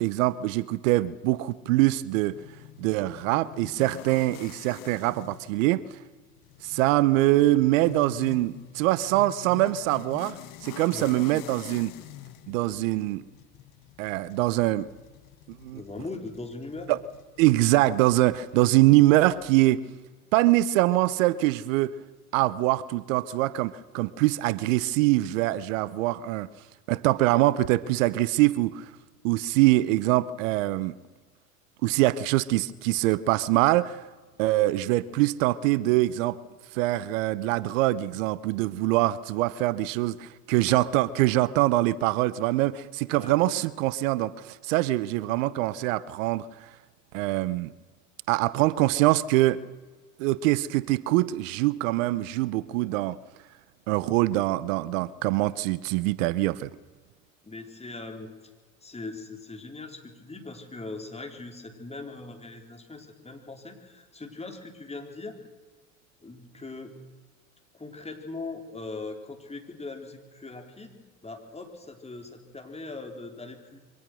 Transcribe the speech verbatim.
exemple, j'écoutais beaucoup plus de, de rap et certains, et certains rap en particulier, ça me met dans une... Tu vois, sans, sans même savoir, c'est comme ça me met dans une... Dans une... Euh, dans un... Dans un mood, dans une humeur. Exact, dans, un, dans une humeur qui est pas nécessairement celle que je veux avoir tout le temps, tu vois, comme, comme plus agressive. Je vais, je vais avoir un, un tempérament peut-être plus agressif ou, ou si, exemple, euh, ou s'il y a quelque chose qui, qui se passe mal, euh, je vais être plus tenté de, exemple, faire euh, de la drogue, exemple, ou de vouloir, tu vois, faire des choses que j'entends, que j'entends dans les paroles, tu vois, même, c'est comme vraiment subconscient. Donc, ça, j'ai, j'ai vraiment commencé à prendre, euh, à, à prendre conscience que, OK, ce que tu écoutes joue quand même, joue beaucoup dans un rôle dans, dans, dans comment tu, tu vis ta vie, en fait. Mais c'est, euh, c'est, c'est, c'est génial ce que tu dis parce que euh, c'est vrai que j'ai eu cette même euh, réalisation et cette même pensée. Parce que tu vois ce que tu viens de dire, que concrètement, euh, quand tu écoutes de la musique plus rapide, bah hop, ça te, ça te permet euh, de, d'aller plus,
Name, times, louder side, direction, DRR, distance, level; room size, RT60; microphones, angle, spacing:
voice 1, 0.0-2.4 2.8-5.8 6.6-11.9 12.5-13.2 14.0-14.9 15.5-15.8 16.9-17.0 17.4-19.8 20.3-22.0 22.3-26.5 26.9-28.9 29.2-30.9 31.8-34.0 34.4-36.4 36.7-46.7 47.1-47.7 48.3-49.6 50.2-53.2 53.9-56.7, right 17 dB, 75° right, 19 dB, 0.8 m, -24 dB
sound 1, 2.3-19.6, left 13 dB, 55° left, 1.5 m, -47 dB
voice 2, 15.7-16.9 43.1-43.3 57.4-58.3 58.8-65.4 66.2-66.9 67.7-73.8, left 3 dB, 15° left, 4 dB, 4.2 m, -40 dB
24.0 x 18.5 x 6.3 m, 1.4 s
hypercardioid pair, 80°, 39 cm